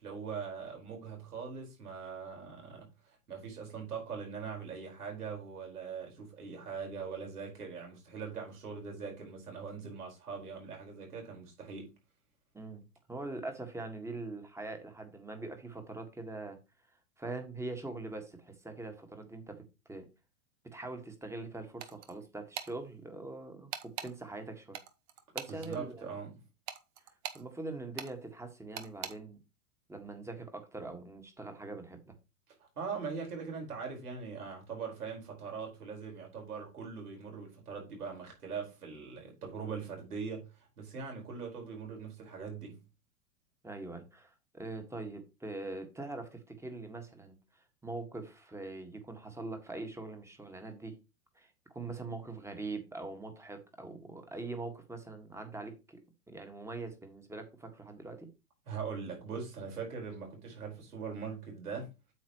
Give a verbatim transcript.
اللي هو مجهد خالص، ما ما فيش اصلا طاقه لان انا اعمل اي حاجه ولا اشوف اي حاجه ولا اذاكر. يعني مستحيل ارجع من الشغل ده اذاكر مثلا او انزل مع اصحابي او اعمل اي حاجه زي كده، كان مستحيل. مم. هو للأسف يعني دي الحياة، لحد ما بيبقى في فترات كده، فاهم، هي شغل بس تحسها كده. الفترات دي انت بت بتحاول تستغل فيها الفرصة وخلاص بتاعت الشغل، آه، وبتنسى حياتك شوية. بس يعني بالظبط ال- اه. المفروض إن الدنيا تتحسن يعني بعدين لما نذاكر أكتر أو نشتغل حاجة بنحبها. اه ما هي كده كده انت عارف يعني، يعتبر فاهم فترات، ولازم يعتبر كله بيمر بالفترات دي بقى، مع اختلاف في التجربة الفردية، بس يعني كله يعتبر بيمر بنفس الحاجات دي. أيوه أيوه. آه، طيب، آه، تعرف تفتكر لي مثلا موقف آه، يكون حصل لك في أي شغل من الشغلانات دي، يكون مثلا موقف غريب أو مضحك أو أي موقف مثلا عدى عليك يعني مميز بالنسبة لك وفاكره لحد دلوقتي؟ هقول لك، بص انا فاكر لما كنت شغال في السوبر ماركت ده،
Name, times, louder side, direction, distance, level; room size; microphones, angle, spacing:
voice 1, 0.0-11.9 25.5-26.4 32.6-42.8 58.6-61.9, right 5 dB, 75° right, 4.8 m, -41 dB
voice 2, 12.5-16.6 17.2-20.1 20.6-24.8 25.3-26.1 27.3-29.4 29.9-32.0 43.6-51.0 51.3-56.0 56.3-58.3, right 2 dB, 5° right, 1.8 m, -43 dB
sound 1, 21.8-22.2 22.5-22.7 23.7-24.1 24.7-25.8 26.7-27.4 28.0-28.1 28.8-29.1, right 10 dB, 45° right, 1.2 m, -41 dB
8.6 x 7.1 x 3.1 m
hypercardioid pair, 105°, 46 cm